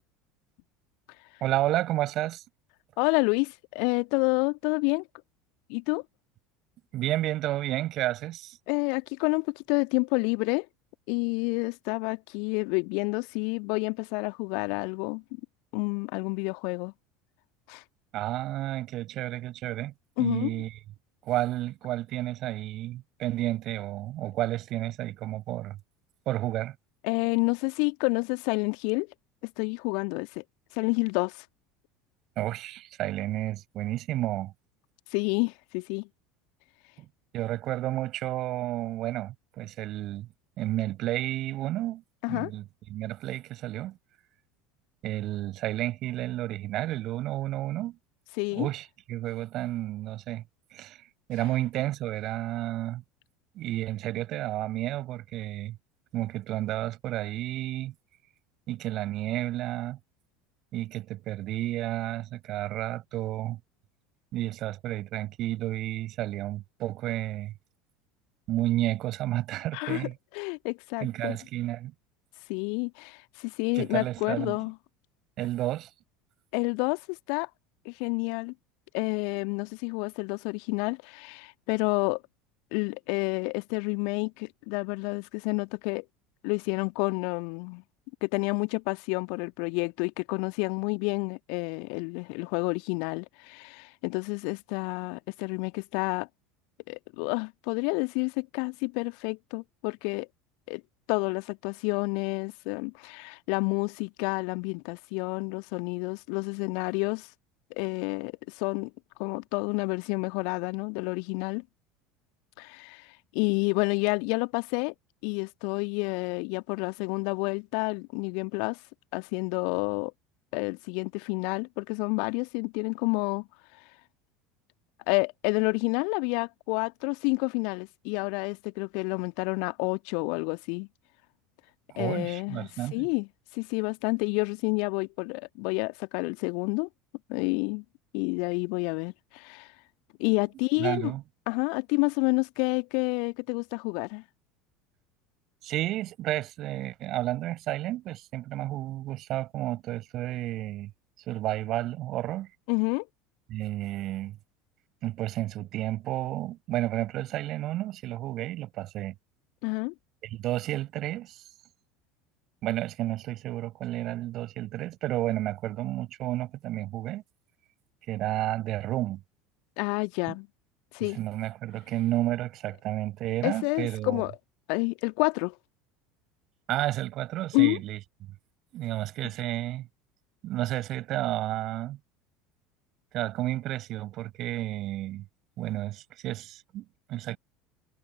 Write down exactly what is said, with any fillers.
Hola, hola, ¿cómo estás? Hola Luis, Eh, ¿todo, todo bien? ¿Y tú? Bien, bien, todo bien, ¿qué haces? Eh, aquí con un poquito de tiempo libre y estaba aquí eh, vi- viendo si voy a empezar a jugar algo, un- algún videojuego. Ah, qué chévere, qué chévere. Ujú. ¿Y cuál, cuál tienes ahí pendiente o, o cuáles tienes ahí como por, por jugar? Eh, no sé si conoces Silent Hill, estoy jugando ese, Silent Hill dos. Uy, Silent es buenísimo. Sí, sí, sí. Yo recuerdo mucho, bueno, pues el, en el Play uno, Ajá. el primer Play que salió, el Silent Hill, el original, el uno uno uno. Sí. Uy, qué juego tan, no sé. Era muy intenso, era... Y en serio te daba miedo porque como que tú andabas por ahí y que la niebla y que te perdías a cada rato y estabas por ahí tranquilo y salía un poco de muñecos a matarte en cada Exacto. esquina. Sí, sí, ¿Qué sí, me tal está el, acuerdo. el dos? El dos está genial. Eh, no sé si jugaste el dos original, pero l- eh, este remake, la verdad es que se nota que lo hicieron con, um, que tenían mucha pasión por el proyecto y que conocían muy bien eh, el, el juego original. Entonces, esta, este remake está, eh, ua, podría decirse casi perfecto, porque eh, todas las actuaciones, em, la música, la ambientación, los sonidos, los escenarios eh, son como toda una versión mejorada, ¿no? Del original. Y bueno, ya, ya lo pasé y estoy eh, ya por la segunda vuelta, el New Game Plus, haciendo el siguiente final, porque son varios y tienen como... eh, en el original había cuatro o cinco finales y ahora este creo que lo aumentaron a ocho o algo así. Uy, Eh, bastante. sí, sí, sí, bastante. Y yo recién ya voy por, eh, voy a sacar el segundo y, y de ahí voy a ver. ¿Y a ti, mm, Claro. ajá, a ti más o menos qué, qué, qué te gusta jugar? Sí, pues eh, hablando de Silent, pues siempre me ha gu- gustado como todo esto de survival horror. Ujú. Eh, y pues en su tiempo, bueno, por ejemplo el Silent uno sí lo jugué y lo pasé. Ajá. El dos y el tres, bueno, es que no estoy seguro cuál era el dos y el tres, pero bueno, me acuerdo mucho uno que también jugué, que era The Room. Ah, ya. Ese Sí. no me acuerdo qué número exactamente era, Ese es como pero... ay, el cuatro. Ah, ¿es el cuatro? Sí, Ujú. listo. Digamos que ese, no sé, ese te daba, te daba como impresión porque, bueno, es, sí es,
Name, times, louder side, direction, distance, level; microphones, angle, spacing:
voice 1, 1.4-2.4 6.9-8.6 18.1-19.9 20.2-20.7 21.2-25.8 26.3-26.7 32.4-34.5 37.0-37.1 37.3-40.3 40.6-42.0 42.3-42.6 42.9-44.0 45.0-48.0 48.5-50.4 50.7-51.0 51.3-53.0 53.5-55.8 56.1-57.9 58.7-60.0 60.7-63.6 64.3-67.5 68.5-70.1 71.0-71.9 73.8-74.6 75.4-75.9 131.9-133.1 140.8-141.2 145.6-150.9 151.3-152.5 153.5-154.4 155.0-159.1 160.2-161.4 162.6-167.2 168.1-169.2 170.3-170.4 171.0-174.2 176.7-178.0 178.7-179.9 180.4-182.0 183.1-185.2 185.6-187.4, right 15 dB, 45° right, 6.5 m, -31 dB
voice 2, 3.0-5.0 5.7-6.0 8.7-10.7 11.1-15.2 15.7-16.9 17.7-17.8 20.2-20.5 27.0-29.1 29.4-30.4 30.7-31.4 35.1-36.1 42.2-42.5 48.4-48.7 69.7-70.1 70.3-71.4 72.5-74.7 76.5-77.5 77.9-78.5 78.9-82.2 82.7-86.1 86.4-87.8 88.2-96.3 96.9-100.3 100.7-100.8 101.1-107.3 107.8-108.9 109.2-111.6 112.6-113.1 113.3-114.9 115.2-118.8 119.1-120.1 120.5-123.5 125.1-130.9 132.0-136.9 137.3-137.8 138.1-139.7 140.2-141.1 141.5-144.2 152.7-153.1 159.6-159.9 169.8-170.5 170.9-171.2 173.4-174.3 174.7-175.5 177.5-177.8, left 38 dB, 55° left, 1.9 m, -29 dB
figure-of-eight pair, 70°, 0 cm